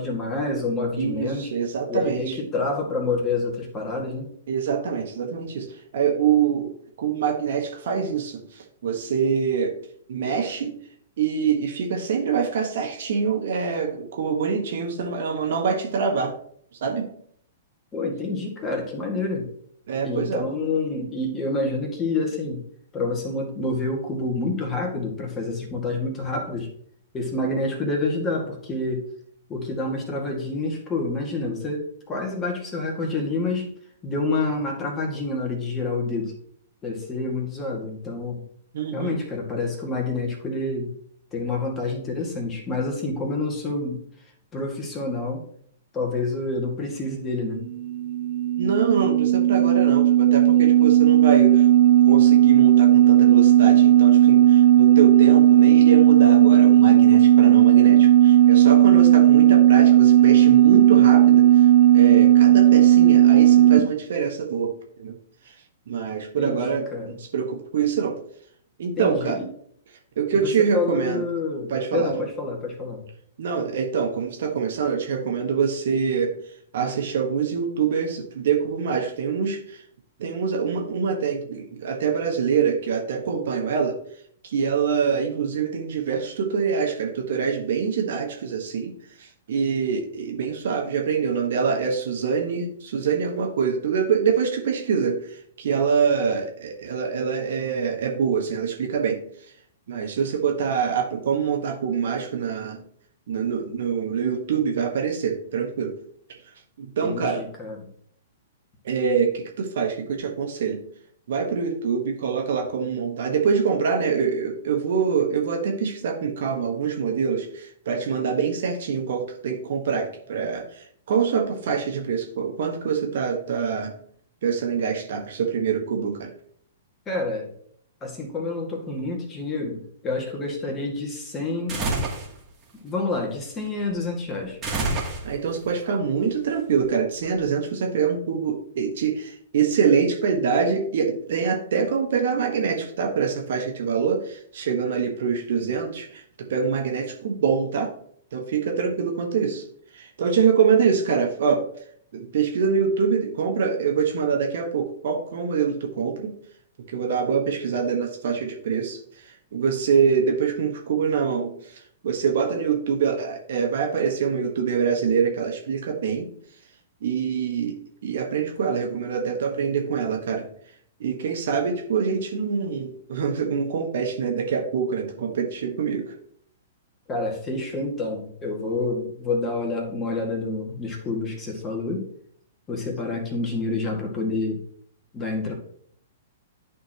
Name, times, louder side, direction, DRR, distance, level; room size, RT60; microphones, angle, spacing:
voice 1, 0.0-1.5 1.9-4.3 17.9-19.5 20.0-22.6 22.9-26.7 27.1-29.1 29.5-33.7 34.0-36.3 36.8-38.4 38.9-40.9 41.3-44.0 44.5-45.4 45.9-47.6 66.4-67.2 69.0-69.5 70.4-73.0 107.0-107.8 127.1-127.5 128.0-131.8 132.8-134.6 177.1-182.0 182.7-184.6 185.1-185.5, left 3 dB, 20° left, 1 dB, 2.0 m, -28 dB
voice 2, 1.0-2.4 4.5-6.7 7.0-9.7 10.1-10.7 11.2-16.3 16.8-17.1 19.9-20.5 38.7-39.2 48.6-51.7 52.1-61.7 61.9-65.1 65.5-65.6 65.9-68.2 68.8-69.4 70.1-71.3 71.7-72.3 73.4-76.3 76.7-79.8 80.2-84.0 84.4-88.9 89.2-99.2 99.9-102.8 103.3-105.9 106.8-107.4 108.8-110.8 111.3-123.9 124.4-126.3 135.2-147.9 148.3-149.6 149.9-151.6 152.1-156.3 156.9-166.3 167.0-167.8 168.0-170.4 171.0-176.1, right 6 dB, 55° right, 2 dB, 1.4 m, -25 dB
sound 1, 47.6-63.8, right 12 dB, 40° right, 0.8 m, -15 dB
sound 2, 131.7-132.3 134.6-135.6, right 2 dB, 20° right, 2.3 m, -27 dB
11.5 x 4.3 x 3.0 m, 0.62 s
figure-of-eight pair, 110°, 0 cm